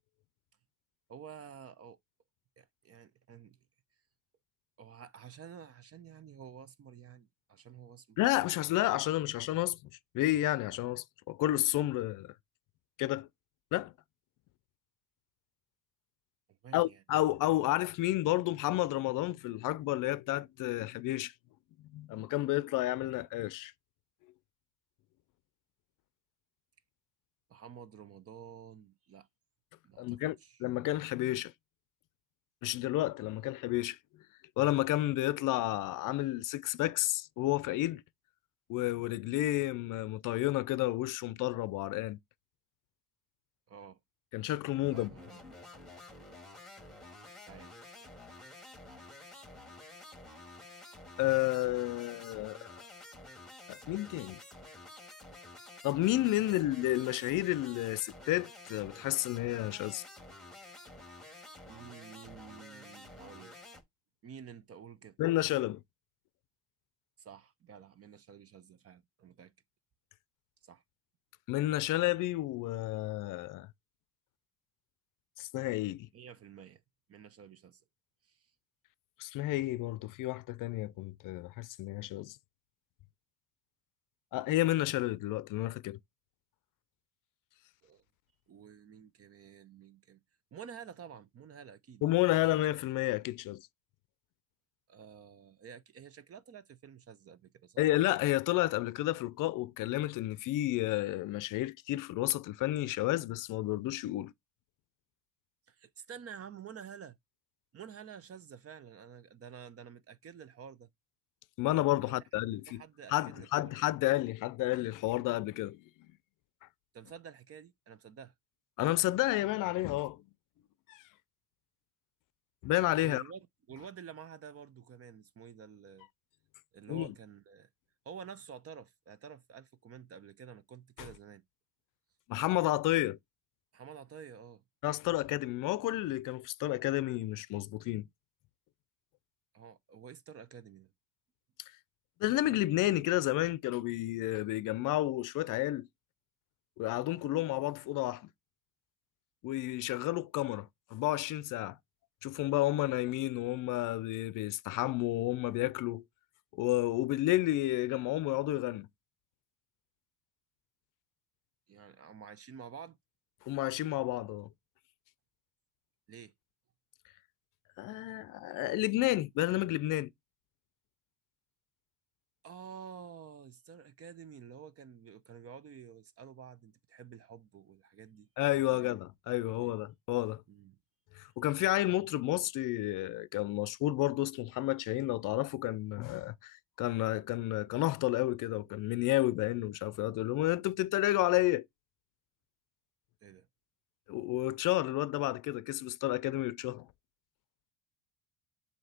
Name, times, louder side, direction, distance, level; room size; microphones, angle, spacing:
voice 1, 1.1-2.0 2.6-3.6 4.8-8.2 16.5-17.0 17.5-17.6 27.5-29.3 29.8-30.6 43.7-44.0 44.9-45.4 47.5-47.7 48.0-48.1 56.4-56.6 61.6-63.6 64.2-65.2 67.2-69.5 70.6-70.8 76.1-76.8 77.1-77.8 78.2-78.5 87.8-88.0 88.5-90.2 90.5-92.1 94.9-97.8 105.7-107.2 107.7-110.9 112.0-112.1 112.5-113.8 116.9-118.3 123.0-126.1 126.7-127.7 128.0-131.4 133.7-134.6 139.5-140.9 161.7-163.0 166.1-166.3 172.4-178.3 178.7-179.0 179.4-179.8 180.5-180.8 193.2-193.5, right 7 dB, 40° right, 0.8 m, -50 dB
voice 2, 8.2-12.3 13.0-13.3 13.7-13.9 16.7-21.3 21.9-23.7 30.0-31.5 32.6-34.0 34.6-38.0 38.7-42.2 44.3-45.1 51.2-52.7 53.7-54.4 55.8-60.0 65.2-65.8 71.5-73.7 75.4-76.1 79.2-82.4 84.3-86.0 92.0-93.7 97.8-104.3 111.6-112.8 113.1-115.8 118.8-120.2 120.9-121.0 122.6-123.2 126.9-127.1 131.0-131.1 132.3-133.2 134.8-138.0 142.2-145.9 146.8-148.3 149.4-151.8 152.2-156.0 156.5-158.9 163.5-164.5 167.8-170.1 178.4-180.4 181.2-191.6 194.1-196.9, left 16 dB, 60° left, 0.6 m, -31 dB
sound 1, 44.8-63.8, left 2 dB, ahead, 2.1 m, -51 dB
7.7 x 2.9 x 4.3 m
supercardioid pair, 85°, 37 cm